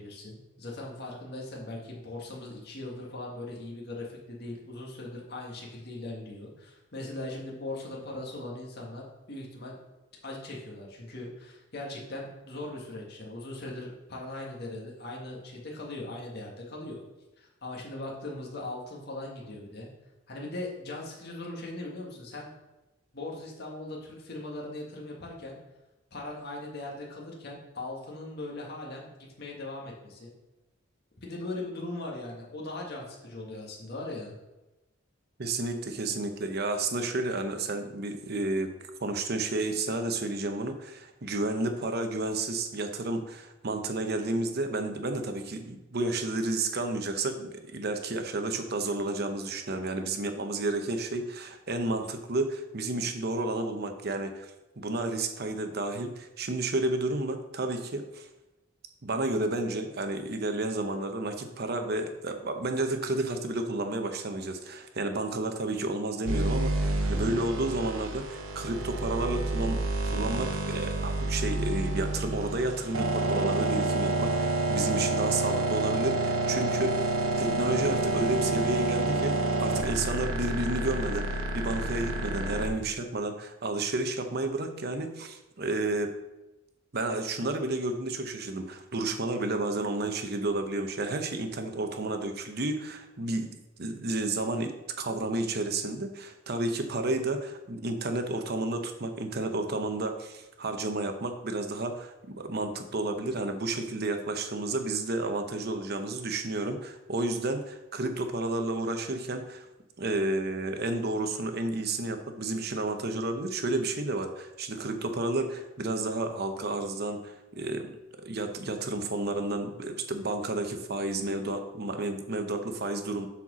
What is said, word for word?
Bilirsin. Zaten farkındaysan belki borsamız iki yıldır falan böyle iyi bir grafikte değil. Uzun süredir aynı şekilde ilerliyor. Mesela şimdi borsada parası olan insanlar büyük ihtimal acı çekiyorlar. Çünkü gerçekten zor bir süreç. Yani uzun süredir paran aynı değerde, aynı şeyde kalıyor, aynı değerde kalıyor. Ama şimdi baktığımızda altın falan gidiyor bir de. Hani bir de can sıkıcı durum şey ne biliyor musun? Sen Borsa İstanbul'da Türk firmalarına yatırım yaparken paran aynı değerde kalırken altının böyle halen gitmeye devam etmesi. Bir de böyle bir durum var yani. O daha can sıkıcı oluyor aslında var ya. Kesinlikle kesinlikle. Ya aslında şöyle yani sen bir e, konuştuğun şeye sana da söyleyeceğim bunu. Güvenli para, güvensiz yatırım mantığına geldiğimizde ben ben de tabii ki bu yaşta risk almayacaksak ileriki yaşlarda çok daha zorlanacağımızı düşünüyorum. Yani bizim yapmamız gereken şey en mantıklı bizim için doğru olanı bulmak. Yani buna risk payı da dahil. Şimdi şöyle bir durum var. Tabii ki bana göre bence yani ilerleyen zamanlarda nakit para ve bence de kredi kartı bile kullanmaya başlamayacağız. Yani bankalar tabii ki olmaz demiyorum ama böyle olduğu zamanlarda kripto paralarla kullan, kullanmak e, şey e, yatırım orada yatırım yapmak, oralarda birikim yapmak bizim için daha sağlıklı olabilir. Çünkü teknoloji artık öyle bir seviyeye geldi ki artık insanlar birbirini görmeden, bir bankaya gitmeden, herhangi bir şey yapmadan alışveriş yapmayı bırak yani eee ben şunları bile gördüğümde çok şaşırdım. Duruşmalar bile bazen online şekilde olabiliyormuş. Yani her şey internet ortamına döküldüğü bir zaman kavramı içerisinde. Tabii ki parayı da internet ortamında tutmak, internet ortamında harcama yapmak biraz daha mantıklı olabilir. Hani bu şekilde yaklaştığımızda biz de avantajlı olacağımızı düşünüyorum. O yüzden kripto paralarla uğraşırken Ee, en doğrusunu, en iyisini yapmak bizim için avantaj olabilir. Şöyle bir şey de var. Şimdi kripto paralar biraz daha halka arzdan, e, yat, yatırım fonlarından, işte bankadaki faiz, mevduat, mevduatlı faiz durum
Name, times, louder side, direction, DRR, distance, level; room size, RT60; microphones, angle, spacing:
voice 1, 0.0-9.7 10.2-17.0 17.4-19.9 20.3-22.5 23.1-25.6 26.1-29.1 29.4-30.3 31.2-34.3, left 2 dB, 50° left, -2 dB, 1.8 m, -39 dB
voice 2, 35.4-38.7 39.0-58.3 59.0-69.8 70.0-77.1 77.4-86.1 86.9-93.5 93.8-109.7 110.0-118.0 118.2-123.3, right 2 dB, 50° right, 6 dB, 0.9 m, -31 dB
sound 1, 66.3-82.7, right 2 dB, 90° right, 1.0 m, -29 dB
8.0 x 4.5 x 6.2 m, 1.0 s
head